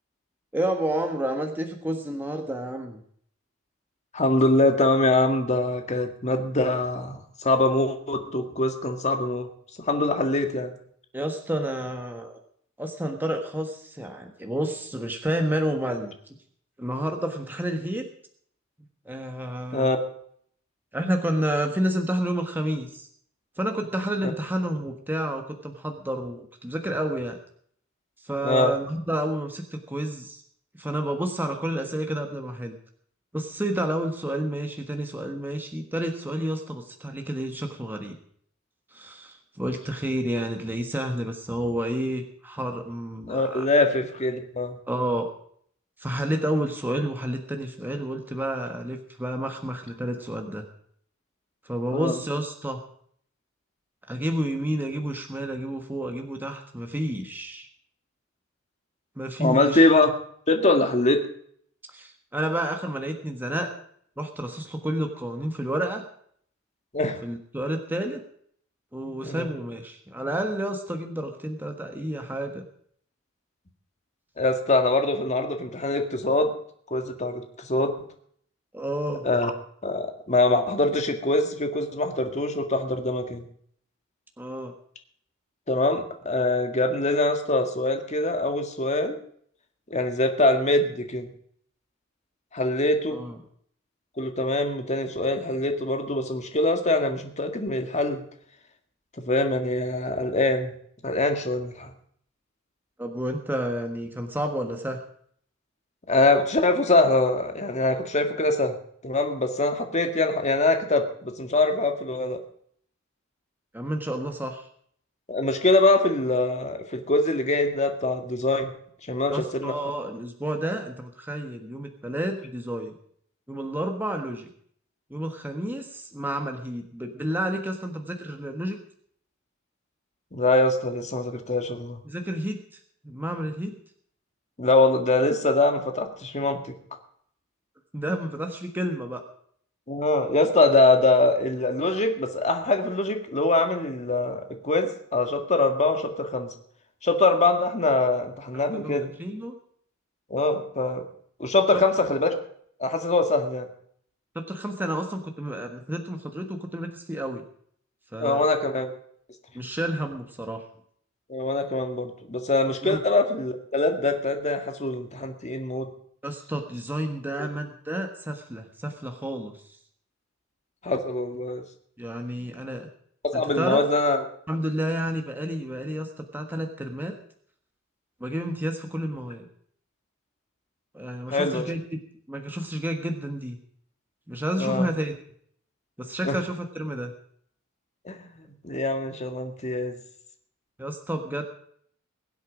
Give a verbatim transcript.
ايه يا ابو عمرو، عملت ايه في الكويز النهارده يا عم؟ الحمد لله تمام يا عم. ده كانت مادة صعبة موت والكويز كان صعب موت، بس الحمد لله حليت يعني. يا اسطى انا اصلا طارق خاص، يعني بص مش فاهم ماله ومال. النهارده في امتحان الهيت. آه آه. احنا كنا في ناس امتحنوا يوم الخميس، فانا كنت حلل آه. امتحانهم وبتاع، وكنت محضر وكنت مذاكر قوي يعني. آه. فالنهارده اول ما مسكت الكويز، فانا ببص على كل الاسئله كده قبل ما احل. بصيت على اول سؤال ماشي، تاني سؤال ماشي، تالت سؤال يا اسطى بصيت عليه كده لقيت شكله غريب. فقلت خير يعني تلاقيه سهل، بس هو ايه حر م- آه. لافف كده. آه. اه. فحليت اول سؤال وحليت تاني سؤال، وقلت بقى الف بقى مخمخ لتالت سؤال ده. فببص آه. يا اسطى، اجيبه يمين اجيبه شمال اجيبه فوق اجيبه تحت، مفيش وعملت ايه مفيش بقى؟ شفت ولا حليت؟ انا بقى اخر ما لقيتني اتزنقت، رحت رصص له كل القوانين في الورقة في السؤال التالت، وسايبه آه. وماشي. على الاقل يا اسطى اجيب درجتين تلاتة اي حاجة. يا اسطى انا برضه في النهارده في امتحان الاقتصاد، الكويز بتاع الاقتصاد. اه. آه. آه. ما ما حضرتش الكويز، في كويز ما حضرتوش قلت احضر ده مكان. اه. تمام. آه. جاب لنا يا اسطى سؤال كده، اول سؤال يعني زي بتاع الميد كده، حليته اه. كله تمام. تاني سؤال حليته برضو، بس المشكلة أصلا يعني أنا مش متأكد من الحل. أنت فاهم يعني، قلقان قلقان شوية من الحل. طب وانت يعني كان صعب ولا سهل؟ أنا كنت شايفه سهل، يعني أنا كنت شايفه كده سهل تمام، بس أنا حطيت يعني يعني أنا كتبت بس مش عارف أقفل ولا لأ. يا عم ان شاء الله صح. المشكلة بقى في ال في الكويز اللي جاي ده بتاع الديزاين، عشان ما يا مش هتسيبنا في حاجة. اسطى الاسبوع ده انت متخيل يوم الثلاث ديزاين، يوم الاربع لوجيك، يوم الخميس معمل هيت. ب- بالله عليك يا اسطى انت مذاكر لوجيك؟ لا يا اسطى لسه ما ذاكرتهاش والله. مذاكر هيت، معمل الهيت؟ لا والله ده لسه، ده ما فتحتش فيه منطق. ده ما فتحتش فيه كلمة بقى. اه يا اسطى، ده ده اللوجيك، بس احلى حاجه في اللوجيك اللي هو عامل ال- الكويز على شابتر أربعة وشابتر خمسة. شابتر أربعة ده احنا امتحناه احنا قبل كنا كده. مذاكرينه. اه ف... وشابتر شابتر خمسة خلي بالك، انا حاسس ان هو سهل يعني. شابتر خمسة انا اصلا كنت م- حضرت محاضرته وكنت مركز فيه قوي، اه فمش وانا كمان. شايل همه بصراحة. اه وانا كمان برضو، بس المشكله بقى في التلات ده التلات ده حاسه الامتحان تقيل موت. يا اسطى الديزاين ده مادة سفلة سفلة خالص. حصل والله يا اسطى. يعني انا، انت اصعب المواد تعرف، اللي انا. الحمد لله يعني بقالي بقالي يا اسطى بتاع ثلاث ترمات بجيب امتياز في كل المواد. يعني ما حلو شفتش يا اسطى. جيد جدا، ما شفتش جيد جدا دي. مش عايز اشوفها اه. تاني، بس شكلي اشوفها الترم ده. يا عم ان شاء الله امتياز. يا اسطى بجد،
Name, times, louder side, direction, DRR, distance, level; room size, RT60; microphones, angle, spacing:
voice 1, 0.5-3.0 11.1-12.4 12.8-16.1 16.8-18.0 19.0-19.9 20.9-23.1 23.6-27.4 28.2-30.4 30.7-32.8 33.3-38.2 38.9-43.7 44.9-45.3 46.0-50.6 51.6-52.8 54.1-57.7 59.1-59.9 61.9-63.7 64.2-66.0 67.2-68.2 68.9-72.6 78.7-79.2 84.4-84.7 93.1-93.4 103.0-105.0 113.7-114.7 119.3-122.9 123.5-124.5 125.1-128.8 132.0-133.8 137.9-139.2 148.5-149.5 151.7-151.8 154.3-157.4 158.1-158.4 159.5-160.6 162.8-163.0 166.2-169.6 172.0-172.9 173.3-173.8 174.5-177.1 178.2-179.5 180.9-182.0 182.3-183.6 184.3-185.1 186.0-187.1 190.8-191.4, right 1 dB, 10° right, 4 dB, 1.4 m, -30 dB
voice 2, 4.1-9.5 9.8-10.7 19.7-20.0 28.4-28.7 43.3-44.8 51.9-52.2 59.4-60.1 60.5-61.2 66.9-67.2 69.2-69.5 74.4-76.5 76.9-78.0 79.2-79.5 79.8-83.5 85.7-89.2 89.9-91.3 92.5-93.2 94.2-98.2 99.2-100.8 101.0-101.9 106.1-108.8 109.0-112.4 115.3-118.7 119.1-119.7 130.3-132.0 134.6-136.6 139.9-146.5 147.0-149.1 150.3-151.0 151.4-152.3 152.8-153.7 158.2-158.9 161.3-165.9 170.8-171.6 173.2-174.2 181.3-181.7 184.6-184.9 186.2-186.4 188.1-188.3 188.6-190.0, left 2 dB, 35° left, 5 dB, 1.9 m, -23 dB
22.5 x 8.3 x 5.1 m, 0.62 s
head